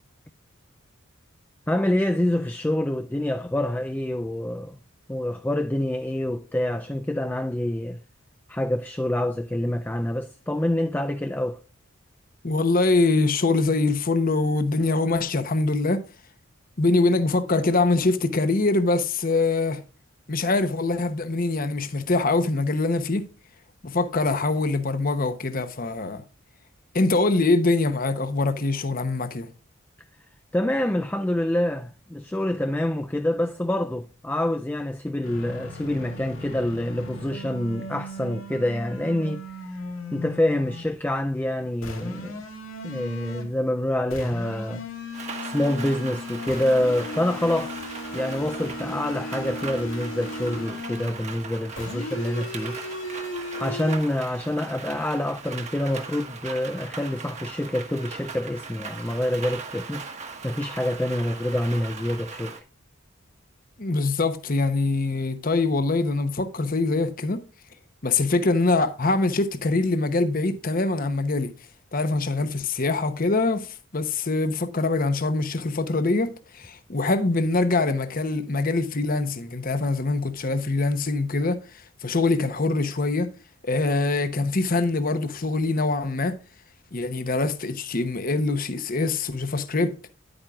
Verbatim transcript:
عامل ايه يا زيزو في الشغل والدنيا اخبارها ايه و... واخبار الدنيا ايه وبتاع؟ عشان كده انا عندي حاجة في الشغل عاوز اكلمك عنها، بس طمني انت عليك الاول. والله الشغل زي الفل والدنيا هو ماشية الحمد لله. بيني وبينك بفكر كده اعمل شيفت كارير بس آه، مش عارف والله هبدأ منين، يعني مش مرتاح قوي في المجال اللي انا فيه. بفكر احول لبرمجة وكده. ف انت قول لي ايه الدنيا معاك، اخبارك ايه، الشغل عامل معاك ايه؟ تمام الحمد لله، الشغل تمام وكده، بس برضه عاوز يعني اسيب ال... اسيب المكان كده ل- لبوزيشن احسن وكده، يعني لاني انت فاهم الشركة عندي يعني آه، زي ما بنقول عليها سمول بيزنس وكده، فانا خلاص يعني واصل في اعلى حاجة فيها بالنسبة لشغلي وكده، بالنسبة للبوزيشن اللي انا فيه. عشان عشان ابقى اعلى اكتر من كده المفروض اخلي صاحب الشركه يكتب لي الشركه باسمي، يعني ما غير ذلك مفيش مفيش حاجه تانية المفروض اعملها زياده في شغلي. بالظبط يعني. طيب والله ده انا بفكر زي زيك كده. بس الفكرة ان انا هعمل شيفت كارير لمجال بعيد تماما عن مجالي. انت عارف انا شغال في السياحة وكده، ف- بس بفكر ابعد عن شرم الشيخ الفترة ديت. وحابب ان ارجع لمجال مجال الفريلانسنج. انت عارف انا زمان كنت شغال فريلانسنج وكده، فشغلي كان حر شوية. آه كان في فن برضو في شغلي نوعا ما. يعني درست اتش تي ام ال و سي اس اس وجافا سكريبت.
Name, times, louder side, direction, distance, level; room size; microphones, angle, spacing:
voice 1, 1.7-4.8 5.1-8.0 8.5-11.6 30.5-39.8 40.1-42.4 42.8-44.8 45.4-47.8 48.1-52.8 53.6-62.6, left 1 dB, 10° left, 0.4 m, -26 dB
voice 2, 12.4-16.0 16.8-19.8 20.3-23.3 23.8-26.2 26.9-29.5 63.8-67.4 68.0-71.5 71.9-83.3 83.6-86.3 86.9-89.9, left 3 dB, 45° left, 0.9 m, -24 dB
sound 1, 35.2-40.9 41.8-43.5 44.1-51.2 51.8-54.0, left 1 dB, 80° left, 2.6 m, -36 dB
Rain, 45.1-62.6, right 5 dB, 35° right, 1.3 m, -39 dB
10.5 x 8.8 x 2.4 m
head